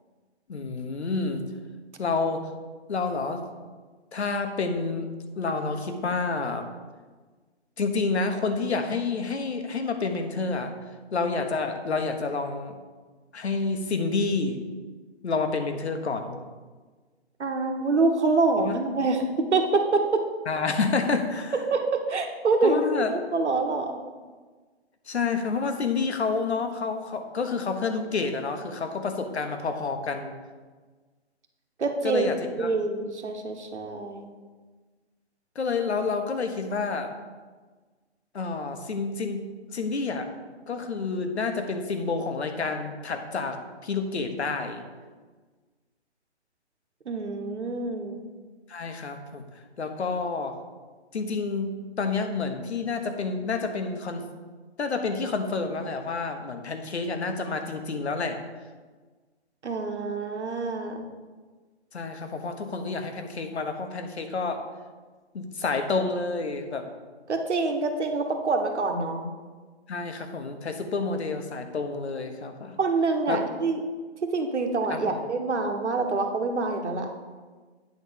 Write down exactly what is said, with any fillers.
อืมเราเราเหรอถ้าเป็นเราเราคิดว่าจริงๆนะคนที่อยากให้ให้ให้มาเป็นเมนเทอร์อ่ะเราอยากจะเราอยากจะลองให้ซินดี้ลองมาเป็นเมนเทอร์ก่อนอ้าวลูกเขาหล่อเพราะว่ามากเลย อ่า พูด เพราะว่า ถึงลูกเขาหล่อหล่อใช่ครับเพราะว่าซินดี้เขาเนาะเขาเขาก็คือเขาเพื่อนลูกเกดอะเนาะคือเขาก็ประสบการณ์มาพอๆกันก็จริงก็เลยอยากจะจริงใช่ใช่ใช่ก็เลยเราเราก็เลยคิดว่าเอ่อซินซินซินดี้อ่ะก็คือน่าจะเป็นซิมโบลของรายการถัดจากพี่ลูกเกดได้อืมใช่ครับผมแล้วก็จริงๆตอนเนี้ยเหมือนที่น่าจะเป็นน่าจะเป็นคอนน่าจะเป็นที่คอนเฟิร์มแล้วแหละว่าเหมือนแพนเค้กอะน่าจะมาจริงๆแล้วแหละอ่าใช่ครับเพราะเพราะทุกคนก็อยากให้แพนเค้กมาแล้วเพราะแพนเค้กก็สายตรงเลยแบบก็จริงก็จริงเขาประกวดมาก่อนเนาะใช่ครับผมไทยซูเปอร์โมเดลสายตรงเลยครับคนหนึ่งแล้วอ่ะที่ที่จริงๆตรงอ่ะอยากครับผม ให้มามากแต่ว่าเขาไม่มาอยู่แล้วล่ะ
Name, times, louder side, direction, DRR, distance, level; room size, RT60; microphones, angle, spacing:
voice 1, 0.5-1.4 2.0-2.5 2.9-3.4 4.1-5.1 5.4-6.6 7.8-10.7 11.1-12.8 13.3-14.6 15.2-16.4 18.6-18.7 20.5-21.5 22.6-23.1 25.1-30.3 32.0-32.7 35.5-37.1 38.3-40.3 40.7-43.6 43.8-44.8 48.7-49.4 49.8-50.5 51.1-54.3 54.8-58.4 61.9-64.6 65.3-66.9 69.9-72.8 73.3-73.4 74.9-75.2, left 4 dB, 70° left, 6 dB, 1.3 m, -29 dB
voice 2, 17.4-20.0 21.7-24.0 31.8-32.3 32.6-34.3 47.0-48.2 59.6-61.1 67.3-69.3 72.8-73.8 74.2-77.1, right 3 dB, 80° right, 4 dB, 1.4 m, -26 dB
9.2 x 4.3 x 6.4 m, 1.4 s
hypercardioid pair, 170°, 34 cm